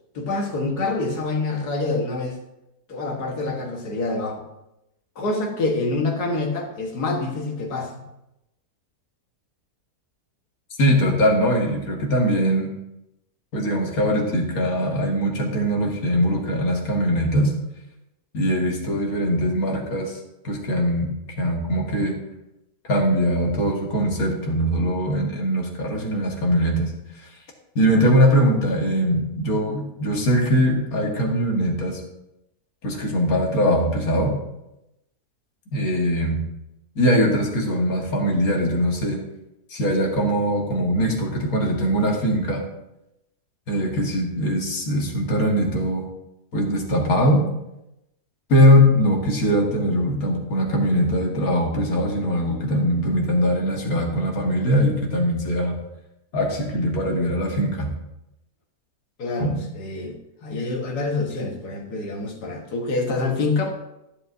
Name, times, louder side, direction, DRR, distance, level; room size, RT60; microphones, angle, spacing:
voice 1, 0.1-2.4 2.9-4.4 5.2-8.0 59.2-63.7, left 3 dB, 85° left, 1 dB, 2.0 m, -26 dB
voice 2, 10.8-12.7 13.5-17.5 18.3-20.2 20.4-21.1 21.4-22.1 22.8-26.9 27.8-32.0 32.8-34.4 35.7-36.4 37.0-39.2 39.7-42.6 43.7-46.0 46.5-47.5 48.5-55.8 56.3-57.9 59.4-59.5, equal, 65° left, 0 dB, 2.2 m, -21 dB
14.0 x 7.8 x 2.7 m, 0.90 s
omnidirectional pair, 1.6 m